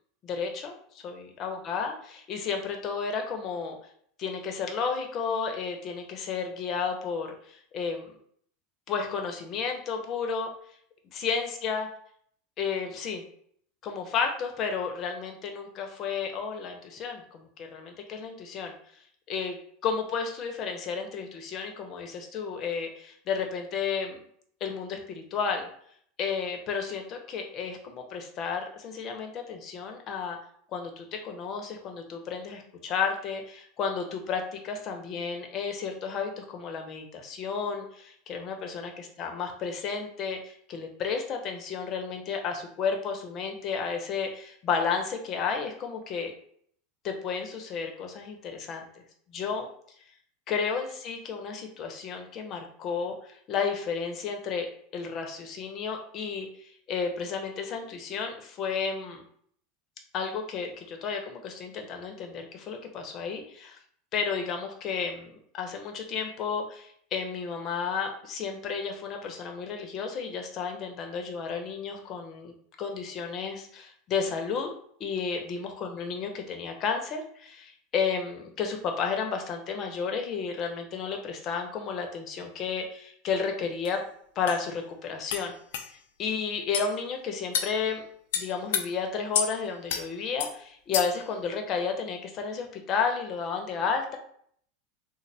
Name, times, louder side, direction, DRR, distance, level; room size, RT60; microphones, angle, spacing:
voice 1, 0.2-0.8 1.0-3.8 4.2-8.1 8.9-10.5 11.1-11.9 12.6-13.2 13.8-18.7 19.3-19.6 19.8-24.2 24.6-25.7 26.2-30.4 30.7-46.3 47.0-48.9 49.3-49.7 50.5-54.7 54.9-59.2 60.1-63.8 64.1-74.7 75.0-84.0 84.4-85.5 86.2-88.0 88.4-94.2, left 5 dB, 45° left, 4 dB, 0.8 m, -32 dB
sound 1, 83.9-84.0 84.5-84.6 85.3-85.4 85.7-85.9 86.7-86.9 87.5-87.7 88.3-88.8 89.3-89.5 89.9-90.0 90.4-90.5 90.9-91.2, left 8 dB, 80° left, 0.4 m, -29 dB
3.8 x 2.1 x 3.3 m, 0.64 s
supercardioid pair, 110°, 0 cm